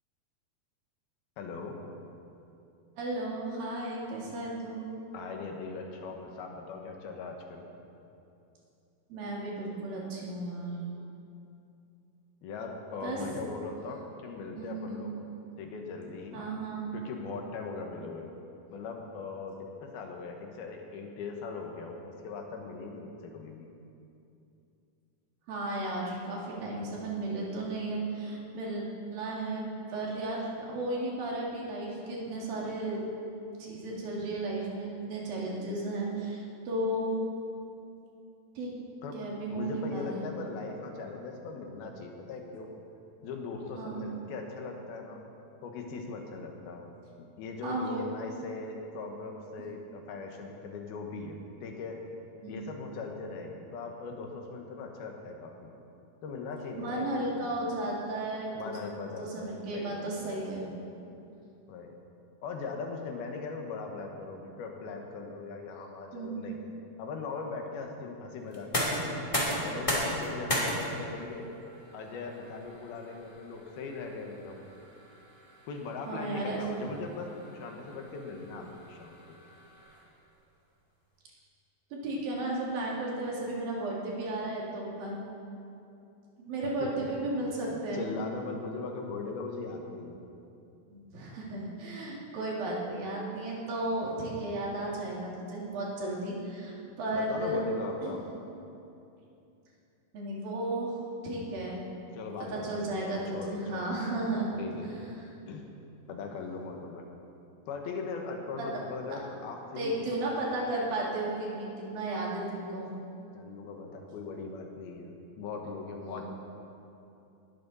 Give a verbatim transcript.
Hello. Hello. हाय, कैसा है तू? हाय नियति, अच्छा हूँ। बस आप बताओ क्या चल रहा है आजकल। मैं भी बिल्कुल अच्छी हूँ यार। यार अ, मैं क्या बस। बोल रहा था कि मिलते हैं अपन हम्म। लोग। ठीक है, जल्दी ही। हाँ हाँ। क्योंकि बहुत टाइम हो गया मिले हुए। मतलब अ, कितने साल हो गए, आई थिंक से एक डेढ़ साल हो गया हो। इसके बाद तक मिले ही नहीं मुझसे कभी भी। हाँ यार, काफी टाइम से अपन मिले तो नहीं है। मिलना है। पर यार, हो ही नहीं पा रहा। अभी लाइफ के इतने सारे चीजें चल रही है, लाइफ में इतने चैलेंजेस हैं। तो ठीक पर है, अभी हो मुझे नहीं पर ये पा रहा लगता है, है। पर लाइफ हाँ चैलेंजेस, पर मिलना चाहिए। पता है क्यों? जो दोस्तों से हाँ। मिल के अच्छा लगता है ना, वो किस चीज में अच्छा नहीं लगता। ये जो हाँ वो। ईएमआई से, प्रॉब्लम से, फाइनेंशियल दिक्कतें जो भी है, ठीक है, ये सब हम्म। वो चलते रहेंगे। तो आप अगर दोस्तों से मिलते हो ना, अच्छा लगता है काफी। तो मिलना चाहिए किसी मन ना किसी हल्का से। हो जाता है मन हल्का हो दोस्तों से जाता है, मिलके, ये सही बात तो बात है। सही है। वही। और ज्यादा कुछ नहीं, मैं नहीं कह रहा कोई बड़ा प्लान करो कि ट्रिप प्लान कर लो या यहाँ वहां चलो, नहीं। हम्म। अपन नॉर्मल बैठ के हंसी हंसी मजाक करेंगे। अपन क्या डेली हंसी मजाक करेंगे, अजय मजाक उड़ा लेंगे अपन लोग, सही रहेगा एकदम। कुछ बड़ा हाँ प्लान नहीं यार, करना, मुझे ऐसे। मुझे बस शांति से बैठ के मिलना है आपसे शाम को। तो ठीक है ना, ऐसे प्लान करते हैं। वैसे भी मेरा बर्थडे भी आ रहा है तो अपन मेरे बर्थडे पे भी मिल सकते हैं। चिल्लाना मत, मुझे आपका बर्थडे का मुझे याद नहीं है। कोई बात नहीं, याद नहीं है तो ठीक है, याद आ जाएगा तुझे बहुत जल्दी। बताओ ना पर बर्थडे का आपका। नहीं, वो ठीक है। चलो बाद पता में चल बताना, जाएगा तुझे, छोड़ो हाँ। चलो। ठीक है ठीक है, पता कर लूंगा तो मैं। पर ठीक है फिर अपन पता अगर अ, आप फ्री हो। देखती हूँ ना, पता कर पाते हो कि नहीं, कितना याद है तुमको। कर लूंगा पता, कोई बड़ी बात नहीं है। बहुत लोग हैं बहुत। हम्म।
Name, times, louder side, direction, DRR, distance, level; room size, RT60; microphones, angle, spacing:
voice 1, 1.4-1.8 5.1-7.7 12.4-15.1 15.6-16.4 16.9-18.3 18.7-23.7 39.0-39.1 39.5-42.7 43.2-45.2 45.6-46.8 47.4-52.0 52.5-55.7 56.2-57.5 58.5-60.4 61.7-61.9 62.4-66.6 67.0-69.3 69.6-71.5 71.9-74.6 75.7-79.4 86.8-87.2 87.7-90.2 97.1-98.3 102.1-104.9 105.5-105.6 106.1-107.1 107.7-110.1 113.3-115.1 115.4-116.2, left 4 dB, 85° left, 2 dB, 3.3 m, -40 dB
voice 2, 3.0-4.9 9.1-10.8 13.0-13.3 14.5-15.1 16.3-16.9 25.5-28.8 29.1-33.1 33.6-37.2 38.6-38.7 39.1-40.2 43.8-44.1 47.6-48.0 52.4-52.7 56.8-58.8 59.2-60.7 66.1-66.5 76.1-76.7 81.9-85.2 86.4-88.1 90.9-97.6 98.0-98.2 100.1-101.0 101.2-101.9 102.4-104.6 104.9-105.1 108.6-108.7 109.1-109.2 109.8-112.9 116.1-116.2, right 2 dB, 70° right, -4 dB, 4.1 m, -34 dB
sound 1, 68.5-80.3, equal, 10° left, 1.7 m, -37 dB
19.0 x 12.0 x 4.1 m, 2.7 s
omnidirectional pair, 4.2 m